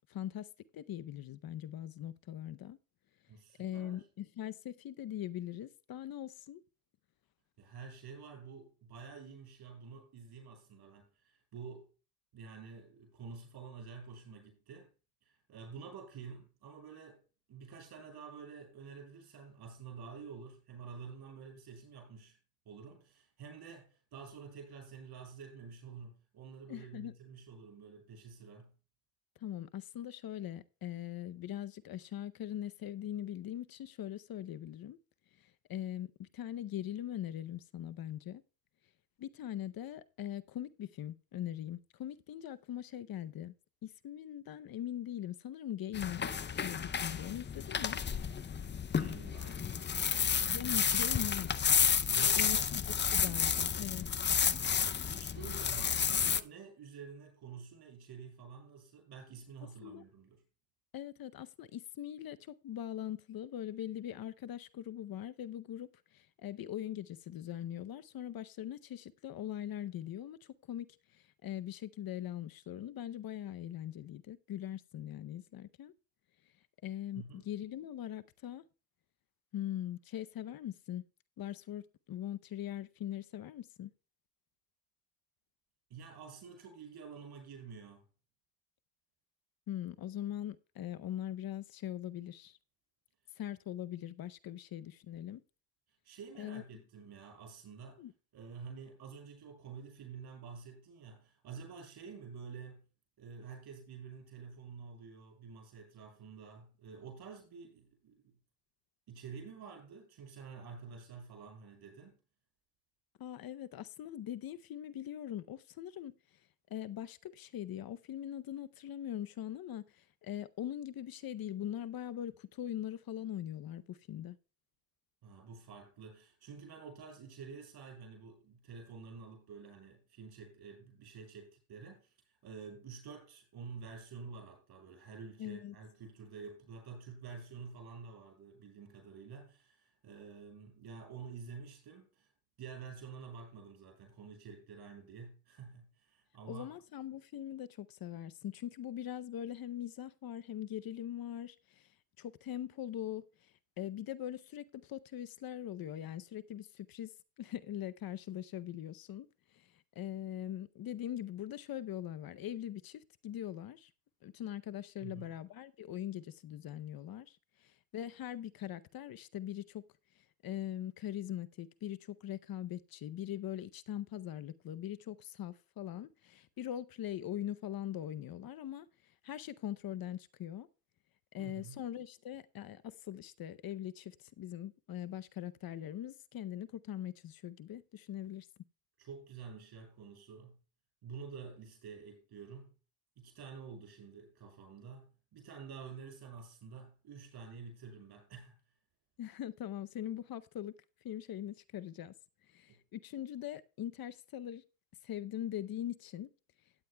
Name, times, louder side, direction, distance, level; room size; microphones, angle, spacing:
voice 1, 0.1-0.5 0.7-2.8 3.6-6.6 26.7-27.1 29.4-35.0 35.7-38.4 39.2-43.5 43.8-46.3 46.6-48.0 50.5-51.5 52.4-52.8 53.1-54.1 59.8-60.0 60.9-62.4 62.6-65.9 66.1-70.4 70.7-70.9 71.1-75.9 76.8-78.6 79.5-81.0 81.4-83.9 89.7-92.6 93.4-95.4 96.4-96.6 98.0-98.1 113.2-116.1 116.7-124.4 135.4-135.7 146.5-151.6 152.2-153.2 153.8-157.1 157.4-159.3 159.6-159.7 160.0-163.9 164.2-167.4 167.9-169.8 170.4-178.9 179.2-180.7 181.3-188.5 199.2-200.7 201.0-202.1 202.5-204.6 205.0-206.3, left 11 dB, 65° left, 0.7 m, -41 dB
voice 2, 3.3-4.1 7.6-11.9 12.3-14.9 15.2-17.2 17.5-22.4 22.7-28.8 48.9-49.8 50.6-50.9 52.1-52.7 55.0-60.4 77.1-77.4 85.9-88.1 96.0-98.1 98.3-102.9 103.2-108.3 109.1-112.2 125.2-142.3 142.6-146.7 165.0-165.4 181.4-181.8 189.0-190.6 191.0-192.7 193.2-198.6 202.7-202.8, right 5 dB, 80° right, 6.0 m, -49 dB
sound 1, 45.9-56.4, left 7 dB, 30° left, 0.5 m, -31 dB
16.0 x 9.4 x 2.2 m
cardioid pair, 75°, 38 cm